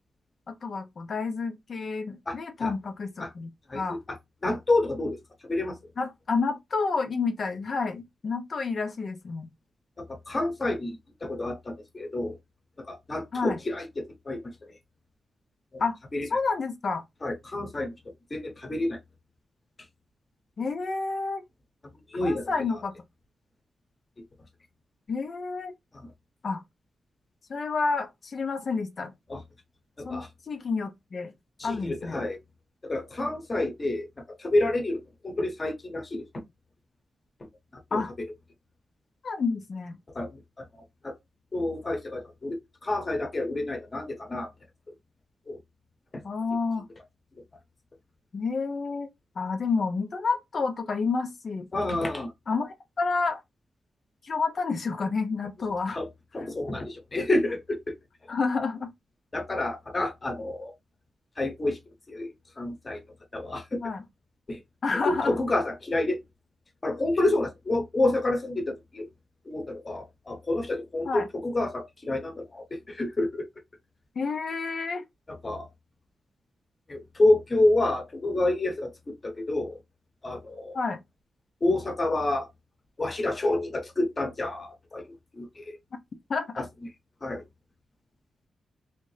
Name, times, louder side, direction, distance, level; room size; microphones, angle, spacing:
voice 1, 0.5-4.0 6.0-9.5 13.3-13.6 15.8-16.0 16.2-17.0 20.6-21.4 22.2-22.9 25.1-25.7 26.4-26.6 27.5-29.1 30.0-31.3 31.6-32.2 37.9-38.1 39.2-40.0 46.2-46.9 48.3-49.1 49.4-51.7 52.5-53.4 54.2-56.0 56.4-56.5 58.3-58.9 63.8-64.0 64.8-65.4 71.0-71.3 74.2-75.0 80.7-81.0 86.3-86.7, left 4 dB, 55° left, 0.6 m, -29 dB
voice 2, 2.3-2.7 3.2-3.3 3.7-3.8 4.4-5.2 5.5-5.8 10.1-10.9 11.2-12.3 12.8-14.4 15.7-15.8 16.1-16.3 17.2-17.9 18.3-19.0 22.1-22.5 29.3-29.4 30.1-30.3 31.6-32.4 32.8-34.0 34.4-36.2 37.9-38.0 40.1-40.3 40.7-41.1 41.5-42.6 42.8-44.5 45.5-45.6 46.1-46.2 51.7-52.3 55.9-56.1 56.3-57.8 59.3-60.7 61.4-61.8 62.1-63.0 63.3-63.8 64.5-64.6 65.0-66.2 66.8-69.1 69.5-73.5 75.4-75.7 76.9-79.8 80.2-80.7 81.6-82.5 83.0-85.0 85.3-85.8 86.6-86.7 87.2-87.4, left 2 dB, 35° left, 1.0 m, -28 dB
3.2 x 2.7 x 3.2 m
cardioid pair, 75°, 0 cm